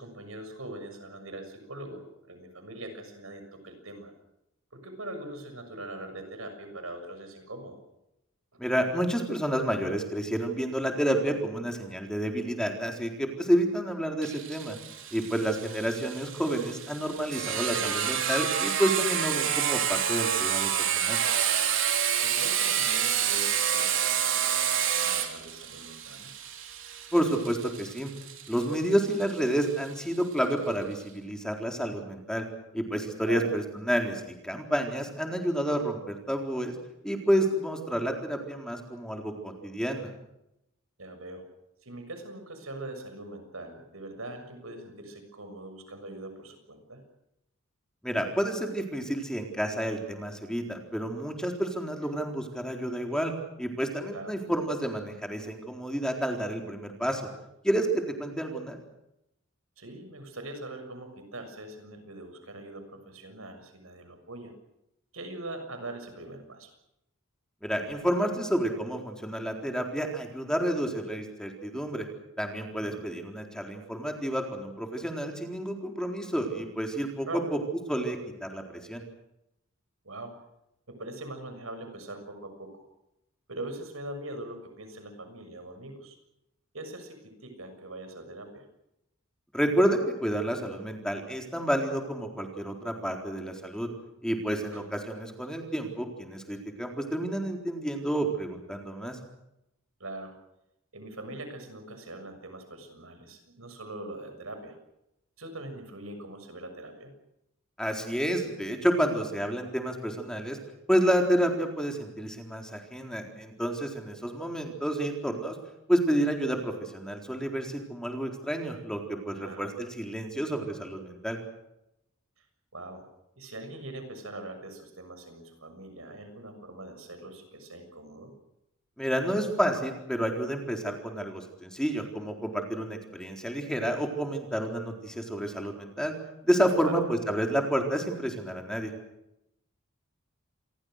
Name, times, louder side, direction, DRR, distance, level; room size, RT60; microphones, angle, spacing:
voice 1, 0.0-4.1 4.7-7.8 8.5-8.6 17.7-17.9 22.2-26.3 33.3-33.5 41.0-41.4 41.8-47.0 54.1-54.4 59.8-64.5 65.1-66.7 72.8-73.1 77.3-77.4 80.0-80.3 80.9-82.8 83.5-86.2 86.7-88.6 94.7-94.8 100.0-100.3 100.9-104.7 105.4-107.1 119.3-119.7 122.4-122.5 122.7-123.1 123.4-128.3 136.8-136.9, right 2 dB, 85° right, 7 dB, 6.8 m, -42 dB
voice 2, 8.6-14.8 15.1-21.2 27.1-28.1 28.5-32.4 32.7-36.7 37.0-40.1 48.0-53.3 53.6-57.3 57.6-58.8 67.6-72.0 72.4-77.6 77.9-79.0 89.5-93.9 94.2-99.2 107.8-110.6 110.9-115.5 115.9-121.4 129.0-136.1 136.4-138.9, right 1 dB, 5° left, 3 dB, 4.0 m, -29 dB
Sawing, 14.2-29.6, right 9 dB, 65° right, 3.7 m, -28 dB
28.0 x 22.0 x 6.6 m, 0.85 s
head